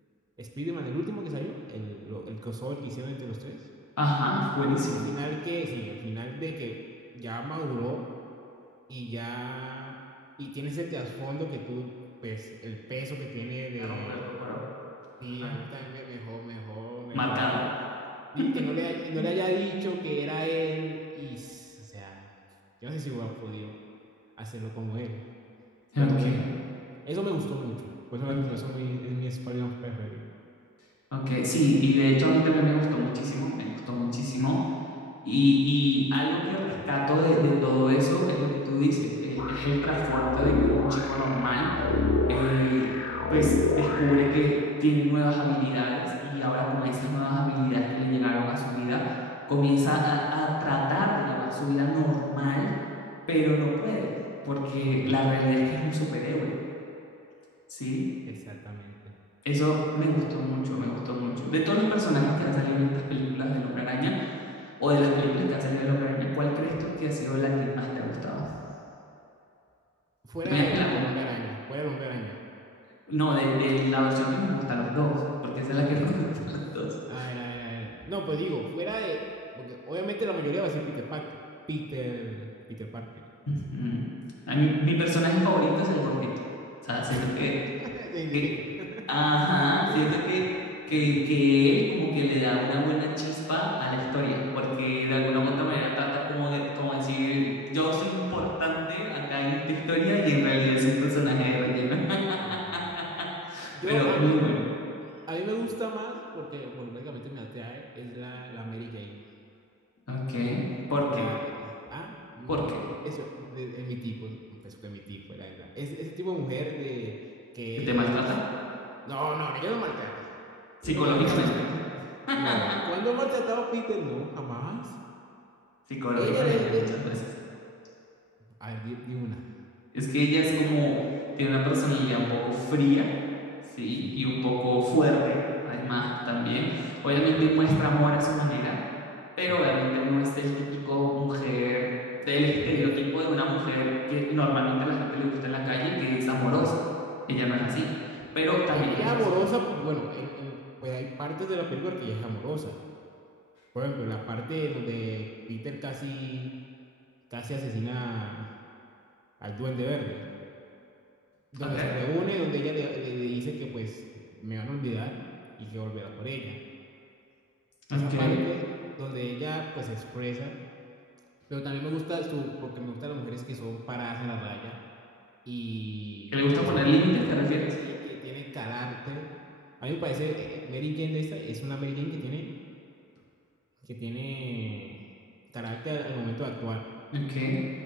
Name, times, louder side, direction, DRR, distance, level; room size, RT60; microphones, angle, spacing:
voice 1, 0.4-3.6 5.0-6.8 7.1-8.1 8.9-10.0 10.4-14.3 15.2-17.7 18.3-22.3 22.8-23.8 24.4-25.2 26.0-26.4 27.1-30.3 54.9-55.1 58.3-59.2 62.4-62.5 70.3-72.4 75.9-76.1 77.1-79.3 79.5-81.3 81.7-83.2 87.1-87.3 87.6-88.5 88.8-89.1 89.9-90.2 90.9-91.2 95.4-95.8 102.4-103.0 103.7-104.4 105.3-109.2 111.1-117.2 117.5-118.4 119.1-120.4 120.8-122.1 122.3-124.9 126.1-127.0 128.6-129.5 134.0-134.4 137.1-137.5 139.5-139.7 142.6-143.0 146.5-146.7 148.7-152.8 153.7-156.5 157.3-158.5 159.4-160.3 161.5-164.0 164.3-165.3 165.6-166.6 167.9-168.6 169.0-170.6 171.5-174.8 175.5-176.4 177.8-179.3 179.8-182.5 183.8-185.0 185.5-186.9, right 1 dB, 20° right, 1 dB, 0.4 m, -34 dB
voice 2, 4.0-5.0 13.8-14.6 15.4-15.6 17.1-17.6 18.4-18.5 25.9-26.4 28.3-28.6 31.1-34.6 35.2-41.7 42.3-42.9 43.3-49.0 49.5-52.7 53.3-54.2 54.4-56.5 57.7-58.1 59.4-64.2 64.8-68.5 70.4-71.0 73.1-75.2 75.4-77.3 83.5-84.0 84.5-86.3 86.8-87.6 88.3-88.4 89.1-90.5 90.9-104.6 110.1-111.3 112.5-112.8 117.8-118.4 120.8-121.5 122.3-122.8 125.9-127.1 129.9-131.0 131.4-133.1 133.8-138.8 139.4-141.9 142.2-146.8 147.3-149.4 161.6-161.9 167.9-168.3 176.3-177.7 187.1-187.6, left 1 dB, 90° left, -2 dB, 1.1 m, -26 dB
sound 1, 39.4-44.4, left 3 dB, 65° left, 0.5 m, -28 dB
8.0 x 5.1 x 3.2 m, 2.8 s
head